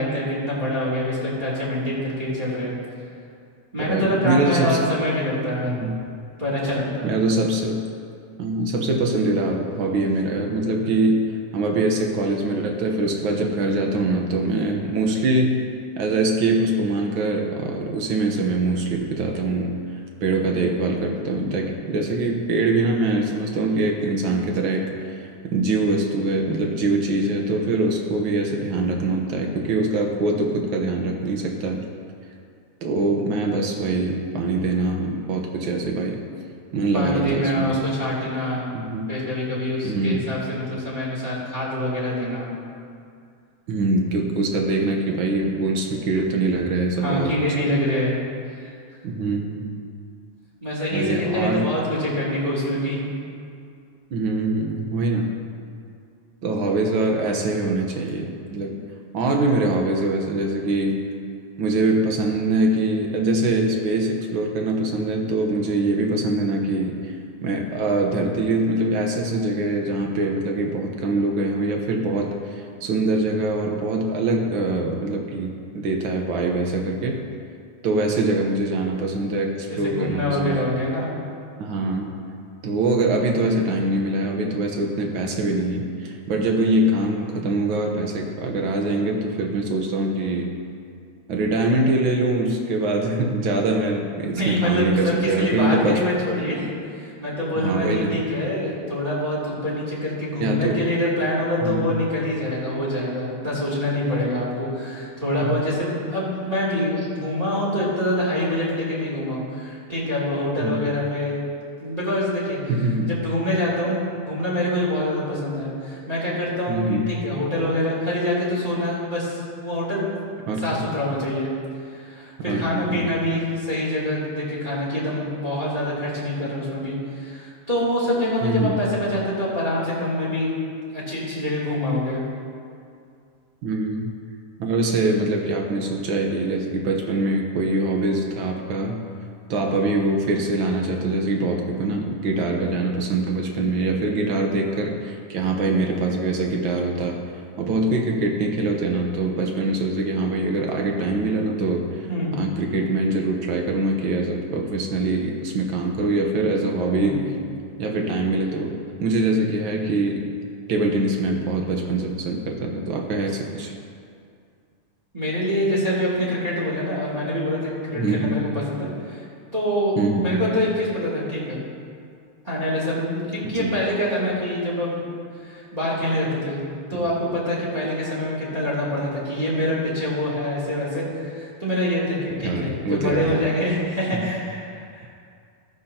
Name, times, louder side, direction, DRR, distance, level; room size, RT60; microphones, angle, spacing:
voice 1, 0.0-2.7 3.7-5.7 6.4-7.1 36.9-38.7 39.1-42.5 47.0-48.2 48.6-48.7 50.6-53.0 79.6-81.1 94.3-96.7 96.9-111.4 111.8-112.6 113.0-114.0 114.2-120.0 120.6-121.5 121.9-130.5 130.9-132.2 152.1-152.3 156.9-157.3 165.1-169.2 169.5-171.6 172.4-175.0 175.4-176.6 176.9-185.1, left 1 dB, 15° right, -7 dB, 2.5 m, -25 dB
voice 2, 3.9-4.9 5.7-6.1 7.0-7.8 8.4-11.3 11.5-15.6 15.9-31.8 32.8-36.2 36.7-37.7 38.7-39.1 39.8-40.4 43.7-47.3 49.0-49.7 50.9-51.6 54.1-55.4 56.4-58.8 59.1-61.0 61.6-67.2 67.4-77.2 77.8-80.7 81.6-82.2 82.6-90.5 91.3-96.0 97.6-98.2 100.4-100.8 101.6-102.0 105.4-105.6 110.6-110.8 112.7-113.1 116.7-117.1 120.5-120.8 122.5-123.0 128.4-128.8 133.6-134.1 134.6-139.0 139.5-147.2 147.6-152.1 152.3-157.2 157.8-160.3 160.7-163.7 167.9-168.4 170.0-170.4 173.5-173.8 177.0-177.1 182.4-183.5 184.1-184.2, right 2 dB, 70° right, 1 dB, 1.1 m, -23 dB
15.0 x 13.0 x 2.9 m, 2.3 s
omnidirectional pair, 3.5 m